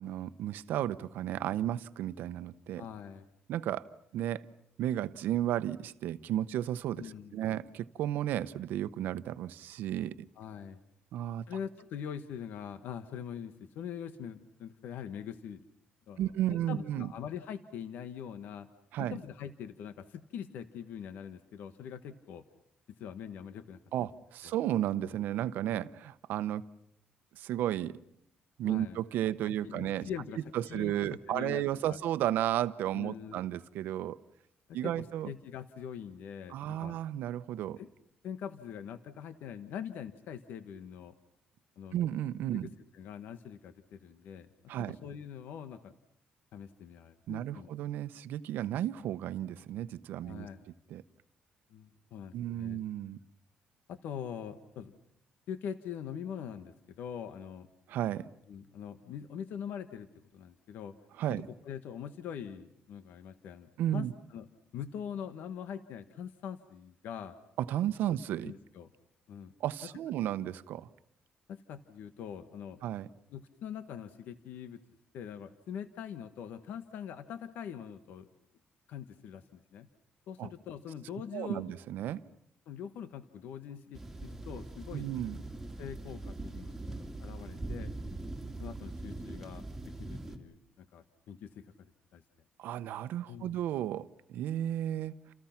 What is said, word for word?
あの、蒸しタオルとかね、アイマスクみたいなのって、はい。なんかね、目がじんわりして気持ちよさそうですようん。ね。血行もね、それで良くなるだろうし。はい。ああ、たそれはちょっと用意するのがあ、それもいいですし、それを用意するとやはり目薬と、うんうん添加物うんうん。があまり入っていないような、添はい。加物が入っているとなんかすっきりした気分にはなるんですけど、それが結構実は目にあまり良くなかったりあ、して。そうなんですね。なんかね、あの、すごいミンはい。ト系というシャキかね、シャキッとシャキーンとする、あれ良さそうだなって思ったんですけど、意結構刺外と激が強いんで、なんか、ああ、なるほえ、ど。添加物が全く入ってない涙に近い成分の、あの、うんうんう目薬ん。っていうのが何種類か出てるんで、ま、ちょっはい。とそういうのをなんか試してみられるなるといいほどね、刺激がない方がいいんですね、実は目はい。薬って。うん、そうなんうーすよね。ん。あと、そう、休憩中の飲み物なんですけど、あの、はい。うん、あの、水お水を飲まれてるってことなんですけど、ちょっとこはい。こでちょ面白いものがありまして、あの、たんすうん。あの、無糖の何も入ってない炭酸水があ、炭酸いいん水。ですよ。うん。あ、なぜかそうなんですか。なぜかというと、あの、はい。その口の中の刺激物って、なんか冷たいのと、その炭酸が温かいものと感知するらしいんですね。そうすあ、ると、その同時をそうなんですね。その両方の感覚を同時に刺激すると、すごいうん。特定効果っていうのが現れて、その後の集中ができるっていう、なんか研究成果が出てたりして。あ、なるほうん。ど。ええ。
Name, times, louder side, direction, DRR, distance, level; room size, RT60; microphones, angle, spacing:
voice 1, 0.0-2.8 3.5-4.4 4.8-10.1 11.1-11.4 16.2-17.1 18.9-19.1 23.9-26.6 27.4-27.9 28.6-30.1 30.5-34.2 34.7-35.3 36.5-37.8 41.9-42.7 44.7-45.0 47.3-50.5 50.9-51.0 52.3-53.2 57.9-58.3 61.2-61.5 63.8-64.1 67.7-68.5 69.6-70.9 72.8-73.1 80.4-80.5 81.3-82.2 84.9-85.4 92.6-95.1, right 12 dB, 80° right, 14 dB, 1.0 m, -33 dB
voice 2, 2.8-3.3 7.0-7.4 10.4-10.8 11.5-15.6 16.1-18.7 19.0-22.4 23.0-23.8 24.4-24.5 28.6-29.0 29.4-30.9 31.3-32.0 32.9-33.4 34.7-36.9 37.8-37.9 38.2-41.1 41.8-42.0 42.5-44.5 44.9-45.9 46.5-47.7 50.2-50.6 51.7-52.8 53.9-54.9 55.5-57.7 58.5-60.9 61.3-64.5 64.7-67.4 68.1-68.2 68.4-68.9 69.3-69.5 71.5-72.8 73.3-74.8 75.1-78.3 78.9-79.9 80.3-81.7 82.7-85.1 85.8-87.9 88.6-89.6 90.0-92.2 93.3-93.6, left 8 dB, 70° left, 11 dB, 1.4 m, -43 dB
sound 1, 83.9-90.4, right 2 dB, 5° right, 2.5 m, -42 dB
29.5 x 28.0 x 5.9 m, 0.69 s
cardioid pair, 160°, 3 cm